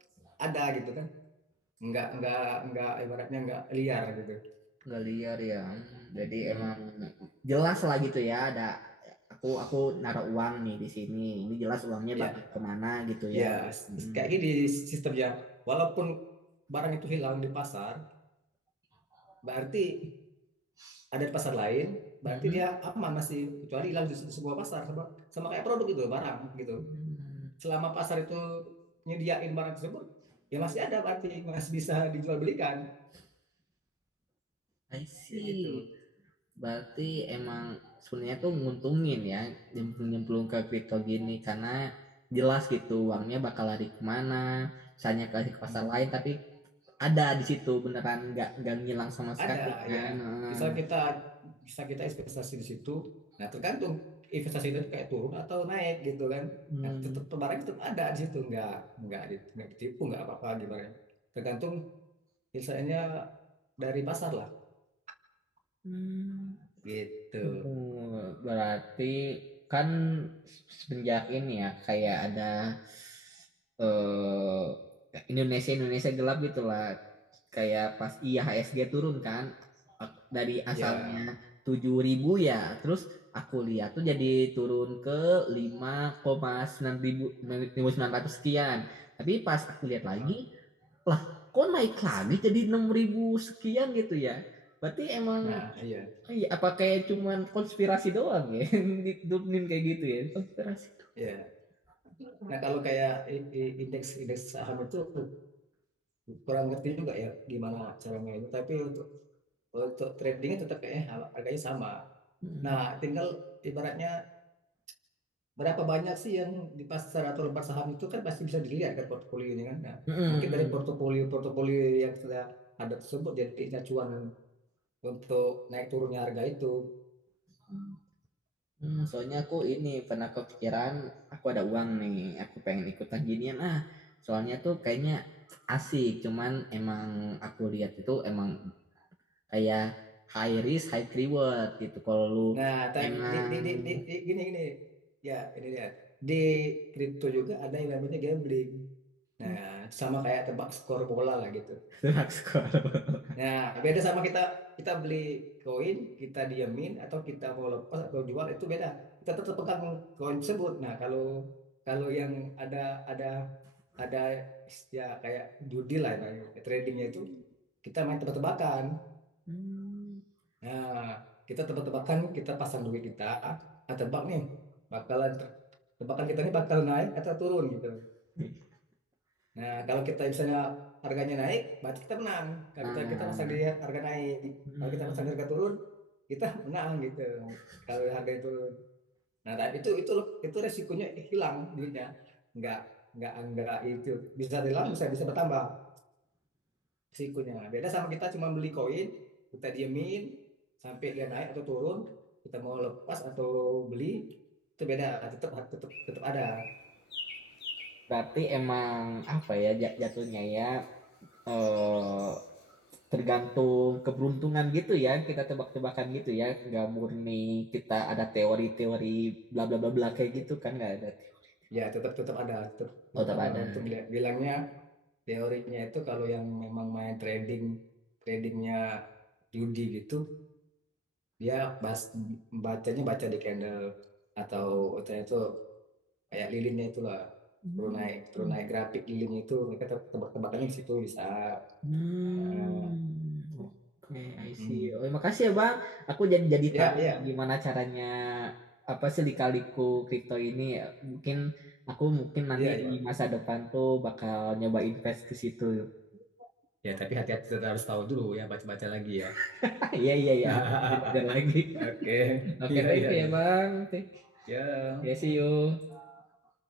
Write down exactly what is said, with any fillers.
ada gitu kan, nggak nggak nggak ibaratnya nggak liar gitu. Nggak liar ya, jadi hmm. emang jelas lah gitu ya, ada aku aku naruh uang nih di sini, ini jelas uangnya yeah. bagi kemana gitu ya. Yeah. Hmm. Kayak gini sistemnya, walaupun barang itu hilang di pasar, berarti ada di pasar lain, berarti hmm. dia aman masih, kecuali hilang di sebuah pasar, sama, sama kayak produk itu, barang gitu. Hmm. Selama pasar itu nyediain barang tersebut, ya masih ada, berarti masih bisa dijual belikan. I see. Gitu. Berarti emang sebenarnya tuh nguntungin ya nyemplung ke kripto gini, karena jelas gitu uangnya bakal lari kemana, misalnya ke pasar lain tapi ada di situ beneran nggak nggak ngilang sama sekali. Ada, ya. Hmm. Bisa kita bisa kita investasi di situ, nah tergantung investasi itu kayak turun atau naik gitu kan. Hmm. Nah, tetap barang tetap ada di situ, nggak nggak nggak ditipu, nggak apa-apa gimana. Tergantung misalnya dari pasar lah. Hmm. Gitu. Uh, berarti kan semenjak ini ya kayak ada uh, Indonesia Indonesia gelap gitulah, kayak pas I H S G turun kan dari asalnya tujuh ribu ya, terus aku lihat tuh jadi turun ke lima koma sembilan ribu sembilan ratus sekian, tapi pas aku lihat lagi lah kok naik lagi jadi enam ribu sekian gitu ya. Berarti emang nah, iya. iya apa kayak cuman konspirasi doang ya diturunin kayak gitu ya, konspirasi. Iya. Nah kalau kayak indeks indeks saham itu kurang ngerti juga ya gimana caranya itu, tapi untuk untuk tradingnya tetap kayaknya harganya sama. Hmm. Nah tinggal ibaratnya berapa banyak sih yang di pasar atau lembar saham itu kan pasti bisa dilihat kan portofolionya kan. Nah, hmm. mungkin dari portofolio portofolio yang sudah ada tersebut jadi acuan untuk naik turunnya harga itu. Hmm, soalnya aku ini pernah kepikiran, aku ada uang nih, aku pengen ikutan ginian ah. Soalnya tuh kayaknya asik, cuman emang aku lihat itu emang kayak high risk high reward gitu. Kalau lu nah, emang di, di, di, di, gini gini ya ini lihat di kripto juga ada yang namanya gambling. Nah, sama kayak tebak skor bola lah gitu. Tebak skor. Nah, beda sama kita kita beli koin, kita diamin atau kita mau lepas atau jual itu beda. Kita tetap pegang koin tersebut. Nah, kalau kalau yang ada ada ada ya kayak judi lah, nah, tradingnya itu kita main tebak-tebakan. Hmm. Nah, kita tebak-tebakan, kita pasang duit kita, ah, tebak nih bakalan tebakan kita ini bakal naik atau turun gitu. Nah, kalau kita misalnya harganya naik, berarti kita menang. Kalau kita, kita pasang di harga naik, kalau kita pasang di harga turun, kita menang gitu. Kalau harga turun. Nah, tapi itu itu itu resikonya hilang duitnya. Enggak enggak enggak itu bisa hilang, bisa bisa bertambah resikonya. Beda sama kita cuma beli koin, kita diemin sampai dia naik atau turun, kita mau lepas atau beli, itu beda, tetap tetap tetap ada. Berarti emang apa ya jatuhnya ya eh, tergantung keberuntungan gitu ya, kita tebak-tebakan gitu ya, nggak murni kita ada teori-teori bla bla bla bla kayak gitu kan, nggak ada teori. Ya tetap tetap ada, tetap, oh, tetap ada. Untuk bilangnya teorinya itu kalau yang memang main trading tradingnya judi gitu, dia bas, bacanya baca di candle atau itu kayak lilinnya itulah. Terus naik, terus naik grafik lilin itu mereka tebak-tebakannya di situ bisa. Hmm. Oke, okay, I see. Hmm. Oh, makasih ya Bang. Aku jadi jadi yeah, tahu yeah. gimana caranya apa sih lika-liku kripto ini. Mungkin aku mungkin nanti yeah, yeah. di masa depan tuh bakal nyoba invest ke situ. Ya tapi hati-hati, kita harus tahu dulu ya, baca-baca lagi ya. Iya iya iya. Baca lagi. Oke. Oke, thank you ya Bang. Ya. Yeah. See you.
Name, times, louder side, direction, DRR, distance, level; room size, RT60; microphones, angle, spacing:
voice 1, 0.4-1.2 1.8-4.4 6.4-6.7 12.1-12.6 13.3-16.2 16.7-18.1 19.4-20.1 21.1-25.1 25.4-26.9 27.6-28.7 29.1-30.1 30.5-32.9 35.3-35.9 45.6-46.0 49.4-53.1 53.4-54.0 54.3-56.6 56.8-60.9 61.4-61.9 62.5-63.3 63.8-64.5 66.8-67.7 80.7-81.3 90.2-90.4 95.4-96.1 101.2-101.5 102.2-105.3 106.3-109.1 109.7-112.1 112.6-114.3 115.6-120.0 120.3-124.3 125.0-126.9 142.5-144.8 145.2-148.9 149.4-151.8 153.4-161.5 161.9-163.6 164.0-167.4 167.8-169.0 170.6-171.2 171.5-173.6 173.9-174.5 174.9-175.5 176.0-178.0 179.6-185.8 186.3-187.6 187.9-188.8 189.5-192.1 192.5-192.9 193.1-195.8 197.1-199.2 199.5-200.4 200.8-202.1 202.5-204.3 204.8-206.7 221.7-224.8 225.3-227.8 228.3-229.1 229.5-230.3 231.4-234.0 234.4-235.6 236.3-237.3 237.8-241.7 242.4-243.0 243.6-243.7 244.4-245.0 246.7-247.2 252.5-252.9 256.8-259.3 260.4-261.2 261.8-263.3 264.5-265.1, right 2 dB, 30° right, 5 dB, 2.2 m, -33 dB
voice 2, 4.9-7.1 7.4-9.1 9.4-12.3 12.5-13.6 13.9-14.3 20.8-21.0 22.3-22.6 26.8-27.5 34.9-35.8 36.6-42.0 42.3-46.4 47.0-50.8 56.7-57.3 65.8-66.6 67.4-69.4 69.7-73.4 73.8-74.8 75.1-77.0 77.5-79.5 80.0-81.4 81.6-83.0 83.3-90.6 91.1-94.4 94.8-95.6 96.3-100.9 101.2-101.3 112.4-112.8 120.1-120.8 127.7-128.0 128.8-131.1 131.4-135.3 135.7-138.7 139.5-139.9 140.3-142.6 143.0-144.0 149.4-149.6 152.0-153.4 164.0-164.1 169.5-170.2 178.4-178.5 182.8-183.6 184.7-185.3 187.5-187.6 187.9-188.0 208.1-210.9 211.5-212.4 213.1-221.1 223.2-223.9 237.6-238.1 238.4-238.6 241.8-243.7 244.1-246.9 247.2-248.5 248.8-255.9 259.2-260.6 260.9-261.9 262.5-264.5 265.0-266.2, right 1 dB, 15° right, 1 dB, 1.4 m, -31 dB
sound 1, 205.9-216.6, left 2 dB, 50° left, 4.3 m, -50 dB
30.0 x 25.0 x 6.9 m, 0.92 s
head